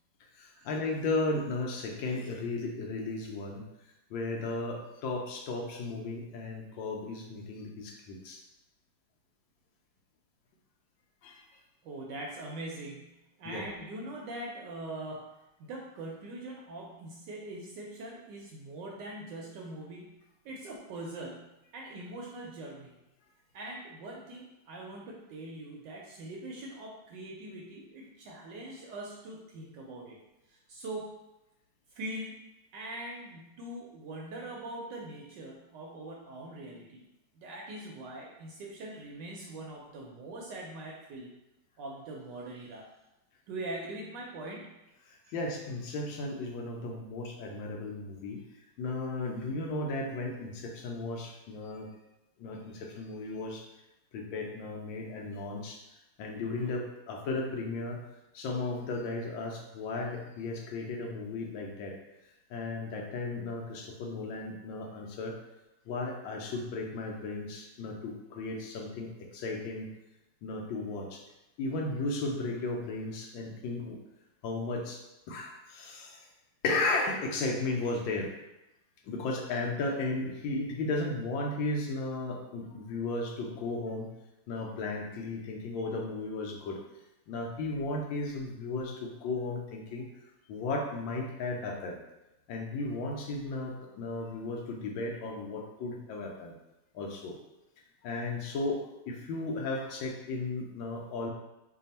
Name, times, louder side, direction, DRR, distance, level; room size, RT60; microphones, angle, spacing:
voice 1, 0.3-3.6 4.1-8.4 11.2-11.4 13.4-13.6 45.1-48.4 48.8-51.9 52.4-53.7 54.1-55.8 56.2-58.0 58.3-62.0 62.5-65.4 65.9-69.9 70.4-71.2 71.6-74.0 74.4-75.0 75.3-76.3 76.6-78.3 79.0-84.1 84.5-86.8 87.3-92.0 92.5-96.5 96.9-97.3 98.0-101.3, left 2 dB, 75° left, 0 dB, 1.3 m, -35 dB
voice 2, 11.8-15.3 15.6-20.2 20.4-23.0 23.5-30.2 30.5-31.1 31.9-32.4 32.7-37.0 37.3-41.3 41.8-42.9 43.5-44.8 45.3-45.4, right 1 dB, 75° right, -1 dB, 1.1 m, -42 dB
3.4 x 2.3 x 4.0 m, 0.95 s
omnidirectional pair, 2.2 m